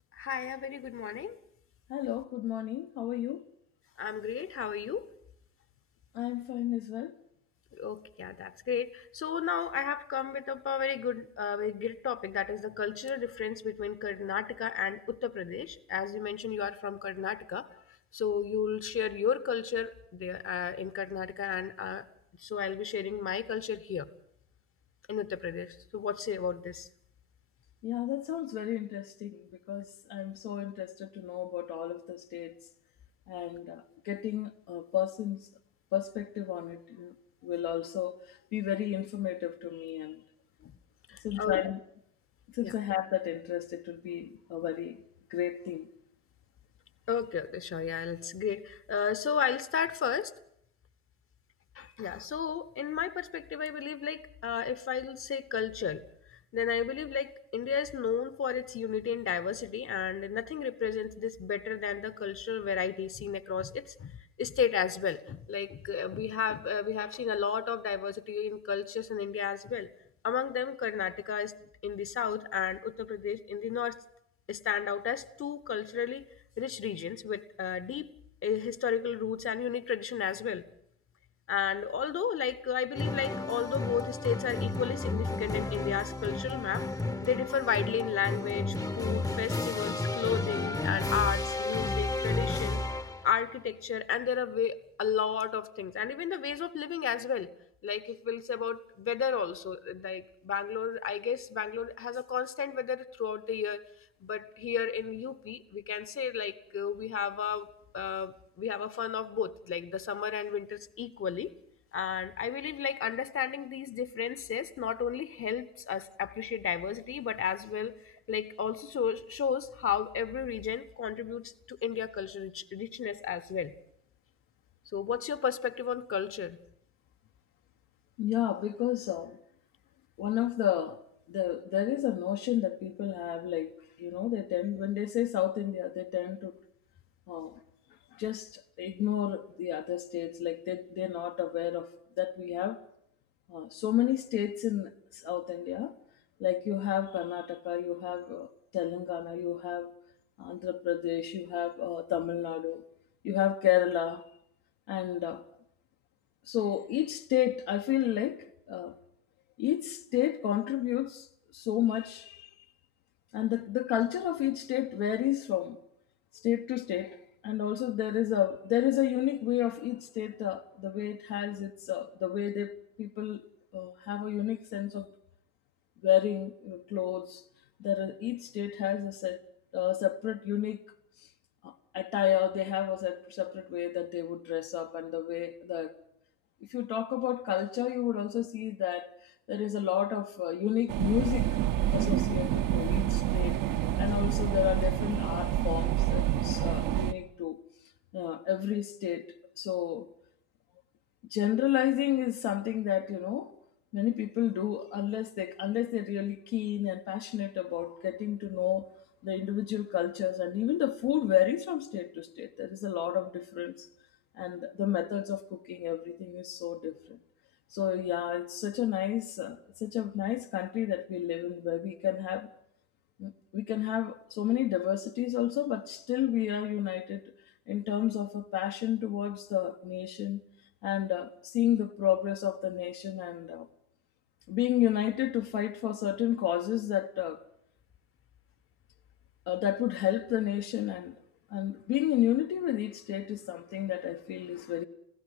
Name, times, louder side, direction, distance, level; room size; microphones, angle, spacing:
voice 1, 0.1-1.4 4.0-5.0 7.7-17.8 18.1-22.0 22.4-24.1 25.1-26.9 40.6-40.7 41.1-41.6 42.6-42.8 47.1-50.3 51.7-56.0 56.3-69.9 70.2-74.0 74.5-76.2 76.6-78.1 78.4-80.6 81.5-86.9 87.2-92.8 93.2-97.5 97.8-103.8 104.2-107.7 107.9-111.5 111.9-123.7 124.9-126.6, left 8 dB, 30° left, 1.2 m, -33 dB
voice 2, 1.9-3.4 6.1-7.2 27.8-32.5 33.3-35.5 35.9-37.1 37.4-40.2 41.2-41.8 42.5-45.0 45.3-45.9 128.2-129.4 130.2-131.0 131.3-133.7 134.0-136.6 137.3-137.6 138.1-141.9 142.2-142.8 143.5-145.9 146.4-149.9 150.4-152.8 153.2-154.2 154.9-155.4 156.5-159.0 159.6-161.3 161.5-162.5 163.3-165.8 166.4-173.4 173.7-175.1 176.0-177.4 177.8-179.4 179.7-180.8 181.6-185.9 186.7-191.5 191.8-193.6 194.0-197.6 198.1-199.2 199.6-200.1 201.3-203.5 203.9-208.9 209.2-213.9 214.4-217.2 217.7-222.5 223.2-227.2 227.7-230.4 230.8-233.7 234.5-237.4 239.5-241.2 241.5-244.8, left 12 dB, 50° left, 1.1 m, -31 dB
sound 1, 82.9-93.4, left 2 dB, 10° left, 1.1 m, -33 dB
sound 2, 190.9-197.1, right 12 dB, 45° right, 1.2 m, -28 dB
20.5 x 16.0 x 9.6 m
figure-of-eight pair, 75°, 45 cm